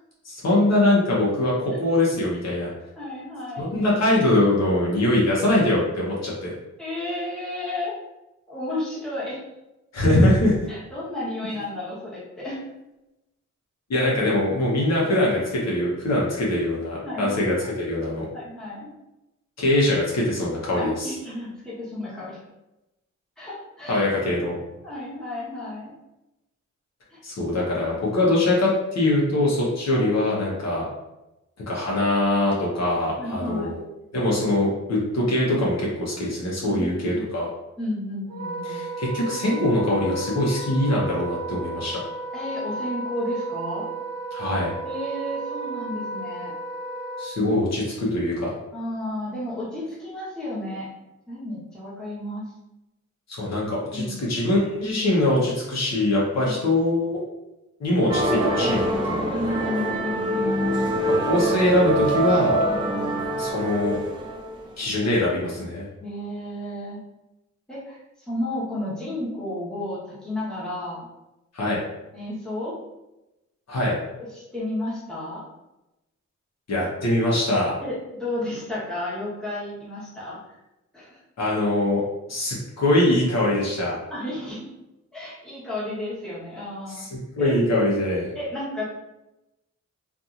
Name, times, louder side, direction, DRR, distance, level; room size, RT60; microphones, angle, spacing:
voice 1, 0.2-2.7 3.6-6.5 9.9-10.6 13.9-18.3 19.6-21.1 23.9-24.5 27.2-30.8 31.7-33.7 34.1-37.5 38.6-42.0 44.3-44.7 47.2-48.5 53.3-57.2 57.8-59.6 61.2-62.6 63.4-64.0 64.8-65.9 71.5-71.8 73.7-74.0 76.7-77.7 81.4-82.0 82.3-84.0 86.9-87.1 87.4-88.3, left 1 dB, 60° left, -5 dB, 0.9 m, -22 dB
voice 2, 3.0-3.7 6.8-8.0 8.5-9.4 10.7-12.6 17.0-17.7 18.3-18.9 20.7-22.4 23.4-24.0 24.8-25.9 27.1-27.2 29.9-30.1 33.2-33.7 36.7-37.2 37.8-38.8 42.3-43.9 44.8-46.5 48.7-50.9 51.3-52.5 53.9-54.2 56.4-56.8 59.3-61.1 62.7-63.1 66.0-67.0 67.7-71.1 72.1-72.8 74.2-75.4 77.8-80.4 80.9-81.2 84.1-84.7 85.1-87.1 87.4-87.5 88.3-88.8, left 1 dB, ahead, -9 dB, 1.1 m, -32 dB
Wind instrument woodwind instrument, 38.3-47.3, right 3 dB, 70° right, 0.5 m, -33 dB
sound 1, 58.1-64.6, right 1 dB, 15° right, 0.9 m, -24 dB
2.8 x 2.6 x 2.4 m, 0.97 s
cardioid pair, 90°, 29 cm